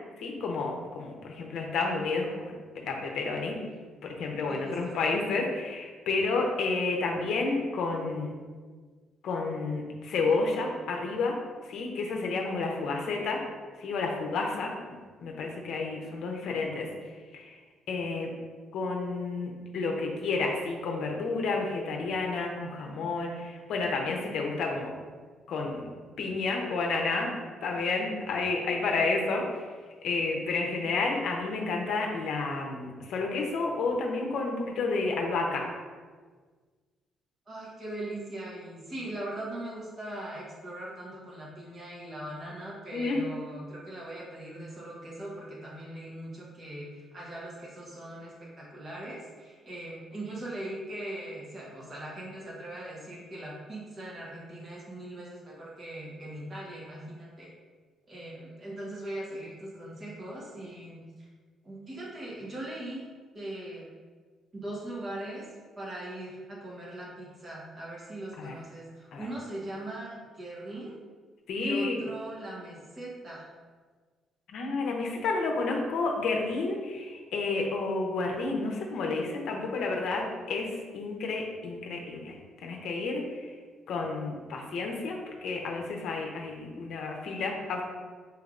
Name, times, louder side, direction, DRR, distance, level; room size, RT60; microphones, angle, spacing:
voice 1, 0.2-3.6 4.0-8.3 9.2-11.4 11.6-13.4 13.8-14.7 15.2-16.9 17.3-17.6 17.9-18.3 18.7-24.9 25.5-25.8 26.2-27.3 27.6-29.5 30.0-35.7 42.9-43.3 68.4-68.6 69.1-69.3 71.5-72.0 74.5-83.5 83.9-87.8, left 3 dB, 65° left, 1 dB, 0.6 m, -30 dB
voice 2, 4.5-4.9 37.5-57.5 58.1-61.3 61.6-63.0 63.3-63.9 64.5-65.4 65.8-71.0 71.6-73.5, right 1 dB, 30° right, -5 dB, 1.0 m, -40 dB
4.4 x 3.3 x 2.5 m, 1.5 s
cardioid pair, 160°, 0 cm